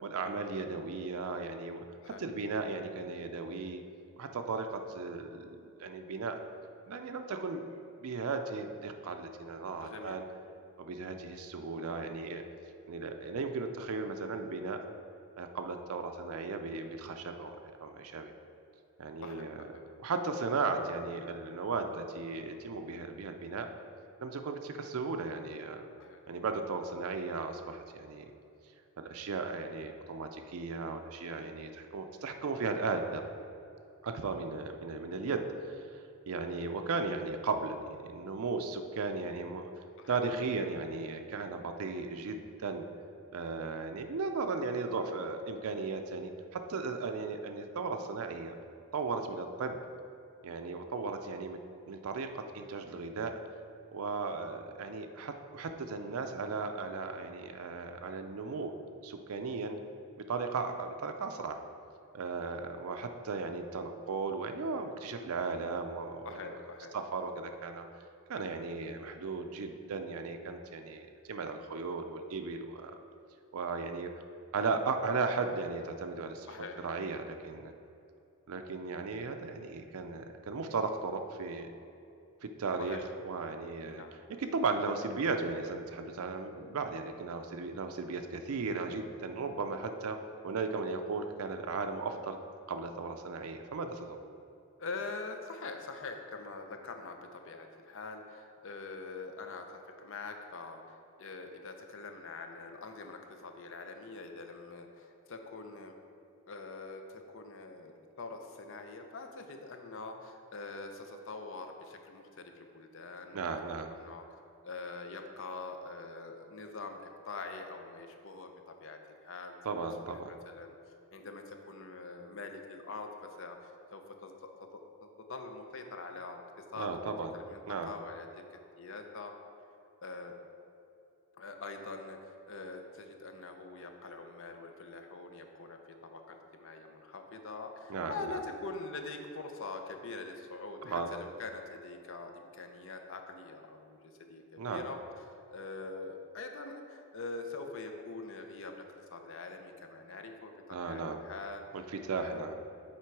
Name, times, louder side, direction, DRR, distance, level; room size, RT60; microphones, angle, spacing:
voice 1, 0.0-3.8 4.2-6.4 6.9-7.6 8.0-10.2 10.8-12.4 12.9-14.9 15.4-17.6 17.8-18.3 19.0-19.7 20.0-23.7 24.2-25.9 26.3-28.3 29.0-33.2 34.0-35.9 36.3-39.7 40.1-42.9 43.3-48.5 48.9-49.8 50.4-51.6 51.9-53.4 53.9-58.7 59.0-59.8 60.2-61.6 62.1-66.5 66.9-67.8 68.3-72.9 73.5-74.2 74.5-76.5 76.8-77.7 78.5-81.7 82.4-83.0 83.2-84.0 84.3-90.2 90.4-92.4 92.7-94.2 113.3-113.9 119.6-120.3 126.8-127.3 127.7-127.9 137.9-138.4 140.8-141.1 144.6-144.9 150.7-151.2 151.7-152.5, right 4 dB, 75° right, 6 dB, 0.5 m, -36 dB
voice 2, 9.8-10.2 19.2-19.8 26.0-26.2 40.0-40.2 66.2-67.0 76.5-76.9 82.8-83.1 83.8-84.1 94.8-106.0 106.5-114.3 114.6-119.6 120.3-120.8 121.1-126.4 126.7-126.9 127.3-128.3 128.8-129.3 130.0-130.3 131.4-145.0 145.3-148.8 149.1-150.5 150.8-151.6 152.2-152.5, left 3 dB, 60° left, 5 dB, 0.7 m, -44 dB
7.4 x 4.5 x 4.7 m, 2.6 s
head